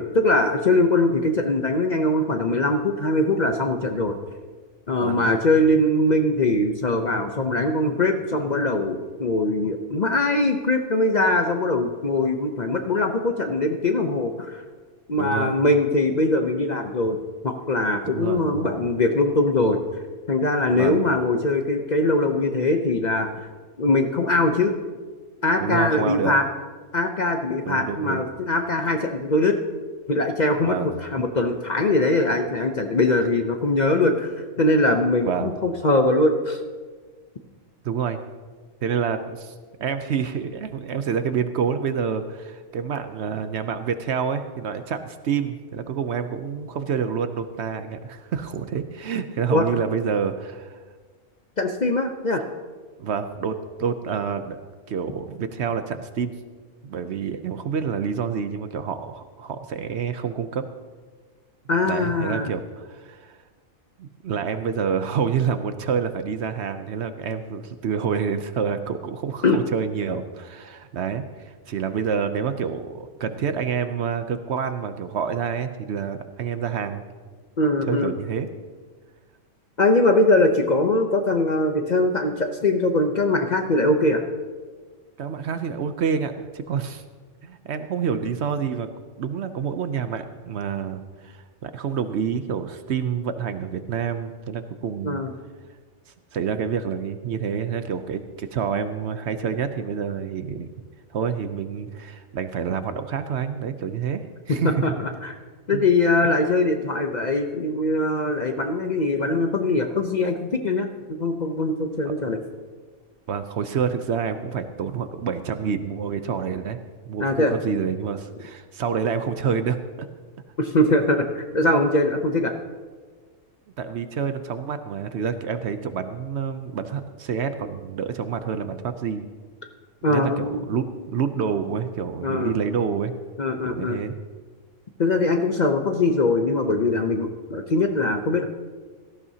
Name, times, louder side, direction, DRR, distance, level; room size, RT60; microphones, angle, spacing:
voice 1, 0.0-4.2 4.9-14.6 15.1-17.2 17.4-19.8 20.3-23.3 23.8-24.7 25.4-26.4 26.9-29.6 30.1-30.8 31.0-34.3 34.6-36.6 49.5-49.7 51.6-52.4 61.7-62.5 69.4-69.6 77.6-78.1 79.8-84.2 95.0-95.3 104.6-105.3 105.7-112.4 117.2-117.5 120.6-122.5 130.0-130.7 132.2-132.5 133.4-134.0 135.0-138.4, left 2 dB, 40° left, 5 dB, 0.7 m, -22 dB
voice 2, 15.2-15.5 18.0-18.7 20.7-21.0 25.6-26.3 27.7-28.2 30.6-30.9 35.2-35.5 37.8-38.2 38.8-39.5 39.8-50.8 53.0-54.6 54.9-56.3 56.8-60.7 61.9-63.4 64.0-77.0 77.9-78.5 85.2-87.0 87.4-88.9 89.2-95.2 96.3-100.7 101.1-104.8 105.7-105.9 106.2-106.3 112.0-112.1 113.3-116.8 117.0-120.1 123.8-129.3 130.1-133.1 133.7-134.1, right 7 dB, 60° right, 9 dB, 0.9 m, -28 dB
17.5 x 14.0 x 2.8 m, 1.4 s
omnidirectional pair, 1.4 m